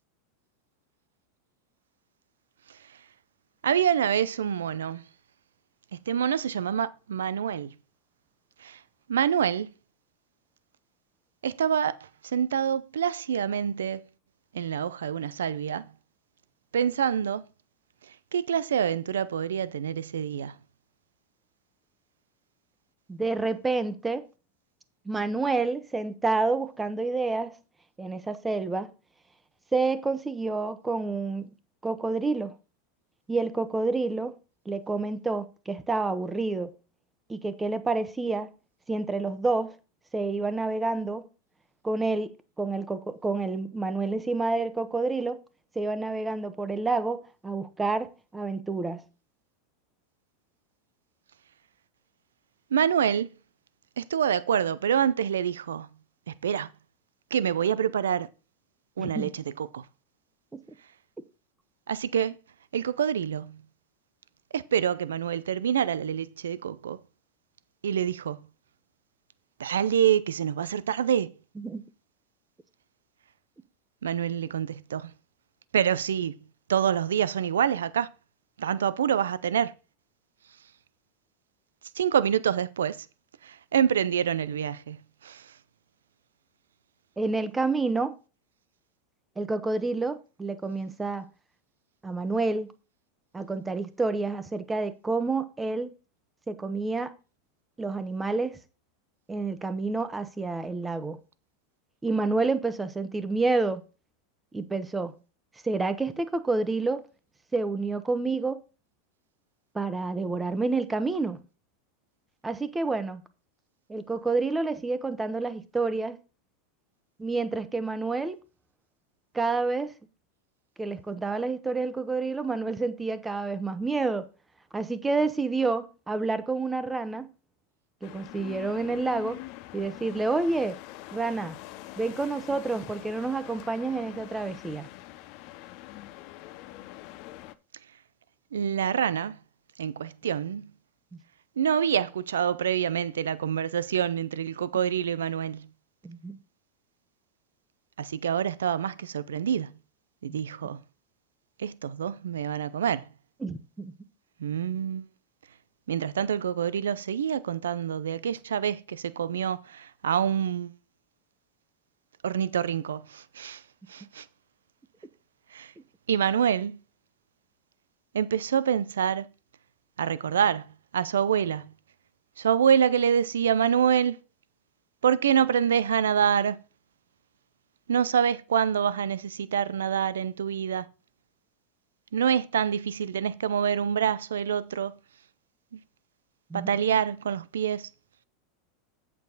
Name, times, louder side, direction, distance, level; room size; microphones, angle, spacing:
voice 1, 3.6-5.0 5.9-7.7 8.6-8.8 9.1-9.7 11.4-14.0 14.5-15.9 16.7-17.4 18.1-20.5 52.7-53.3 54.0-55.9 56.3-56.7 57.3-58.3 59.0-59.9 61.9-62.4 62.7-63.6 64.5-67.0 67.8-68.4 69.6-71.3 74.0-75.1 75.7-76.4 76.7-78.1 78.6-79.7 81.9-83.1 83.4-85.5 138.5-139.4 139.8-140.7 141.6-145.7 148.0-149.7 150.2-150.8 151.6-153.1 154.4-155.1 155.9-160.7 162.2-163.6 163.9-164.3 165.5-165.7 166.1-166.8 168.1-169.3 170.0-171.7 172.4-174.2 175.0-176.6 177.9-180.9 182.1-185.0 185.7-185.8 186.5-187.9, right 8 dB, 90° right, 0.5 m, -26 dB
voice 2, 23.1-24.2 25.0-27.6 28.0-28.9 29.7-31.5 31.8-32.5 33.3-34.3 34.6-36.7 37.3-38.5 38.9-39.7 40.1-41.3 41.8-42.3 42.6-45.4 45.7-49.0 59.0-59.3 60.5-60.6 71.6-71.8 87.2-88.1 89.4-91.3 92.0-92.7 93.3-95.9 96.5-97.1 97.8-98.6 99.3-101.2 102.0-103.8 104.5-105.1 105.6-107.0 107.5-108.6 109.7-111.4 112.4-113.2 113.9-116.2 117.2-118.4 119.3-119.9 120.8-124.3 124.7-127.3 128.0-129.4 129.7-130.8 131.1-131.6 132.0-134.9 141.1-141.2 146.0-146.4 150.3-150.4 153.4-153.9 186.5-186.7, right 3 dB, 15° right, 1.1 m, -29 dB
sound 1, 128.0-137.5, left 16 dB, 55° left, 0.7 m, -44 dB
8.4 x 7.0 x 4.0 m
hypercardioid pair, 105°, 0 cm